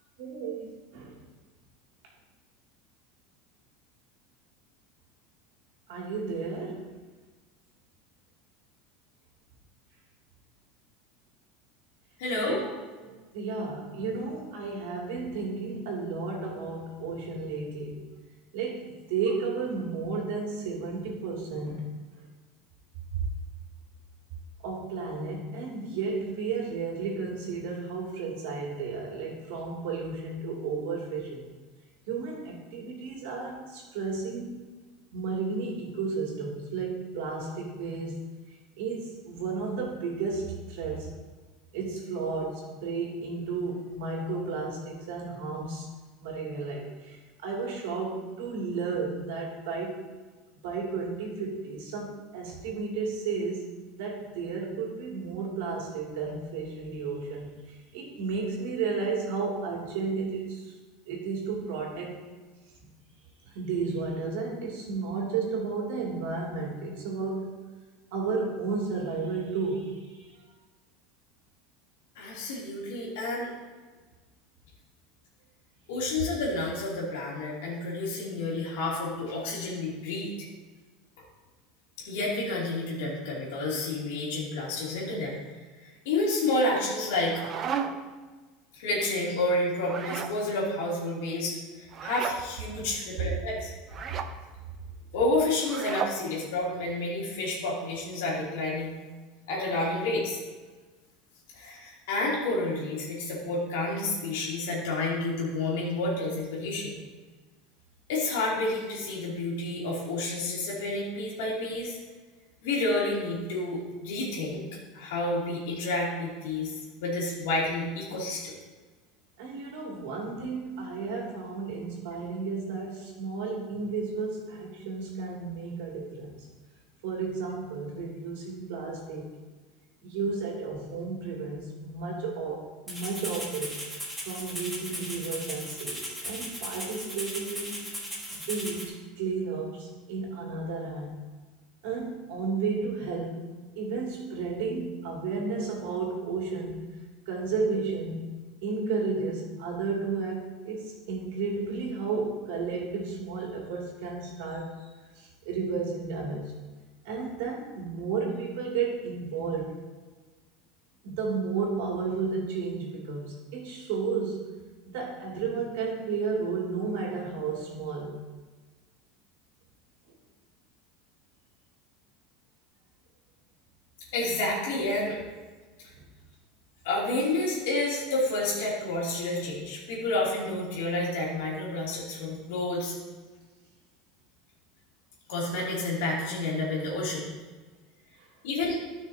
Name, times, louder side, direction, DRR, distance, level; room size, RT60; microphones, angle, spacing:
voice 1, 0.2-1.2 5.9-6.9 12.3-12.6 13.0-18.0 18.5-21.9 24.6-31.5 32.1-34.7 35.1-38.2 38.8-41.1 41.7-45.9 46.2-50.1 50.6-53.7 54.0-60.7 61.1-62.2 63.4-67.6 68.1-70.3 119.4-126.5 127.0-129.3 130.0-133.7 134.2-137.9 138.3-141.1 141.8-143.4 143.8-146.8 147.3-148.3 148.6-154.9 155.2-156.4 157.0-159.8 161.0-164.5 164.9-168.1 175.9-176.0 188.2-188.3, right 4 dB, 75° right, -2 dB, 2.5 m, -33 dB
voice 2, 12.2-12.6 72.2-73.5 75.9-80.5 82.1-85.4 85.8-87.4 88.7-93.7 95.1-98.9 99.5-100.4 101.5-106.9 108.1-112.0 112.6-114.6 114.9-116.7 117.0-118.5 174.1-175.2 176.8-182.9 185.3-187.3 188.4-188.8, left 2 dB, 85° left, -5 dB, 2.6 m, -30 dB
sound 1, 87.1-88.2 89.8-90.4 91.9-92.4 93.9-94.3 95.6-96.2, right 7 dB, 25° right, 0.4 m, -33 dB
Rattle (instrument), 132.9-138.9, equal, ahead, 1.5 m, -37 dB
13.5 x 6.0 x 2.8 m, 1.3 s
cardioid pair, 180°, 0 cm